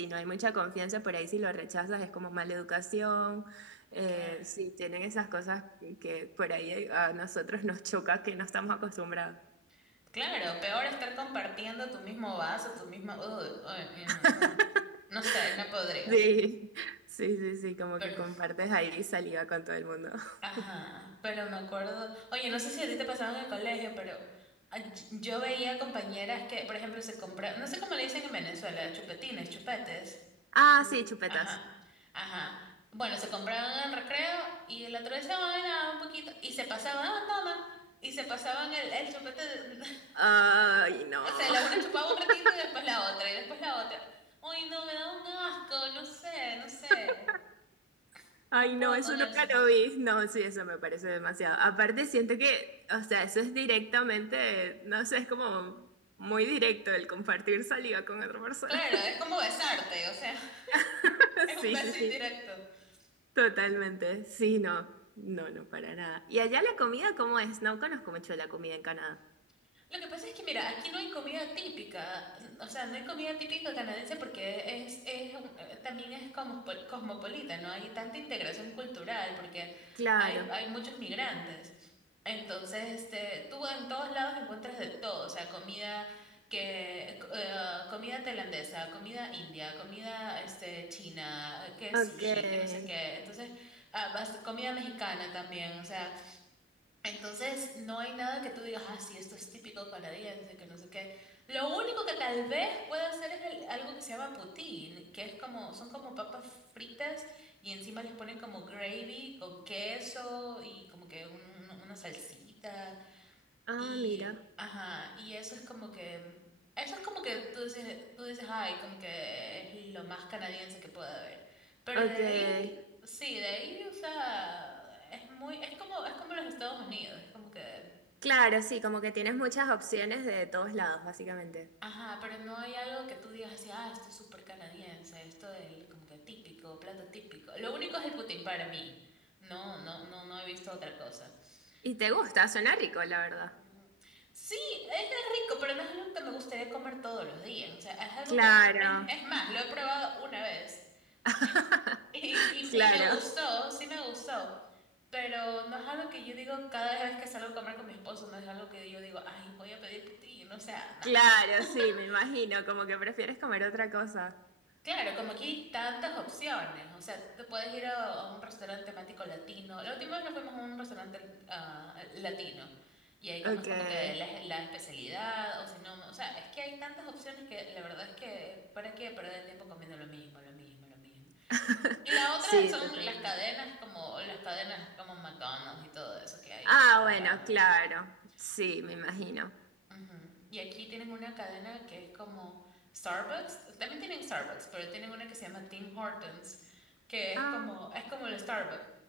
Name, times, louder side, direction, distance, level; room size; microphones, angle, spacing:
voice 1, 0.0-9.4 14.1-14.9 15.2-15.6 16.1-20.4 30.5-31.5 40.1-41.8 42.4-42.5 47.3-47.4 48.5-55.8 56.2-59.0 60.7-62.1 63.4-64.9 65.2-69.2 80.0-80.5 91.9-92.9 113.7-114.4 121.9-122.7 128.2-131.7 141.8-143.5 148.3-149.1 151.2-152.0 152.3-153.2 161.0-164.3 173.4-174.1 181.5-183.2 186.6-188.1 188.4-189.5 197.4-197.7, right 5 dB, 75° right, 1.2 m, -30 dB
voice 2, 4.1-4.4 10.1-14.4 15.1-16.2 18.0-18.4 20.4-30.1 30.8-30.9 31.3-31.6 31.9-37.6 38.0-40.0 40.9-44.0 44.4-47.2 48.1-48.2 48.5-49.5 58.7-60.7 61.5-62.9 69.9-81.9 82.2-96.4 97.0-113.3 113.8-114.3 114.6-116.4 116.8-122.7 123.0-127.9 129.2-129.4 131.8-138.9 139.4-141.8 143.7-148.5 148.8-150.7 151.4-151.5 152.1-154.5 155.1-161.1 162.1-162.2 164.8-172.7 173.2-181.6 182.0-186.7 187.0-187.4 188.4-188.6 189.9-192.5 192.9-198.8, equal, 5° right, 6.3 m, -40 dB
26.0 x 20.5 x 9.5 m
head